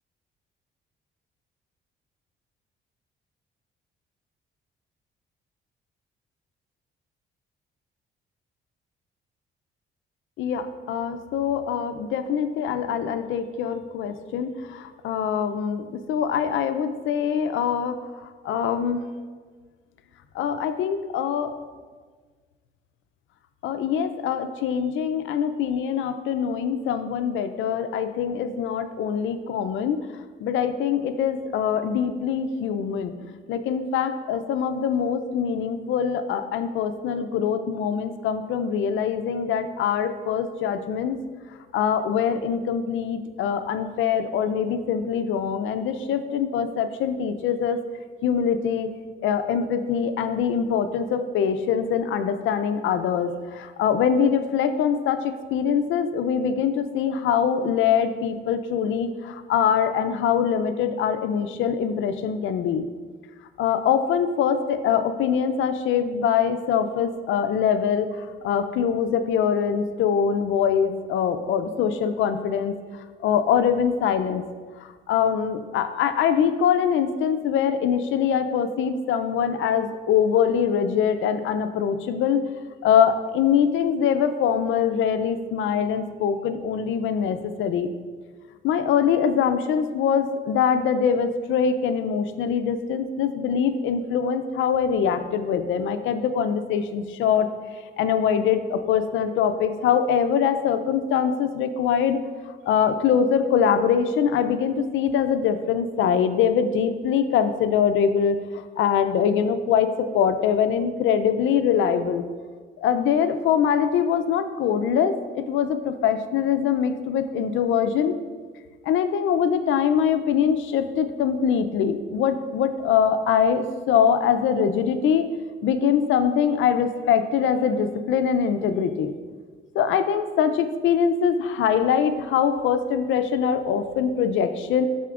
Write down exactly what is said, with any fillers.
Yeah, uh, so uh, definitely I'll, I'll, I'll take your question. Um, so I, I would say, uh, um, uh, I think uh, Uh, yes, uh, changing an opinion after knowing someone better, I think, is not only common, but I think it is uh, deeply human. Like, in fact, uh, some of the most meaningful uh, and personal growth moments come from realizing that our first judgments uh, were incomplete, uh, unfair, or maybe simply wrong. And this shift in perception teaches us humility, uh, empathy, and the importance of patience in understanding others. Uh, when we reflect on such experiences, we begin to see how layered people truly are and how limited our initial impression can be. Uh, often, first uh, opinions are shaped by surface uh, level uh, clues, appearance, tone, voice, uh, or social confidence, or, or even silence. Um, I, I recall an instance where initially I perceived someone as overly rigid and unapproachable. Uh, in meetings, they were formal, rarely smiled, and spoken only when necessary. My early assumptions was that, that they were strict and emotionally distant. This belief influenced how I reacted with them. I kept the conversations short and avoided uh, personal topics. However, as circumstances required uh, closer collaboration, I began to see it as a different side. They were deeply considerable and uh, you know quite supportive and incredibly reliable. Uh, their formality was not codeless; it was a professionalism mixed with introversion, and I think over the time my opinion shifted completely. What what uh, I saw as a rigidity became something I respected as a discipline and integrity. So I think such experiences highlight how first impression are often projection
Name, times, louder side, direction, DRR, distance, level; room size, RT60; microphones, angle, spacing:
voice 1, 10.4-19.0 20.3-21.5 23.6-30.0 30.4-33.1 33.5-41.2 41.7-47.8 48.2-48.9 49.2-62.9 63.6-72.7 73.2-74.4 75.1-82.4 82.8-87.9 88.6-97.5 98.0-102.2 102.7-112.2 112.8-118.1 118.8-125.3 125.6-129.1 129.7-134.9, left 7 dB, 80° left, 9 dB, 0.5 m, -23 dB
12.5 x 4.2 x 2.4 m, 1.5 s
cardioid pair, 90°, 20 cm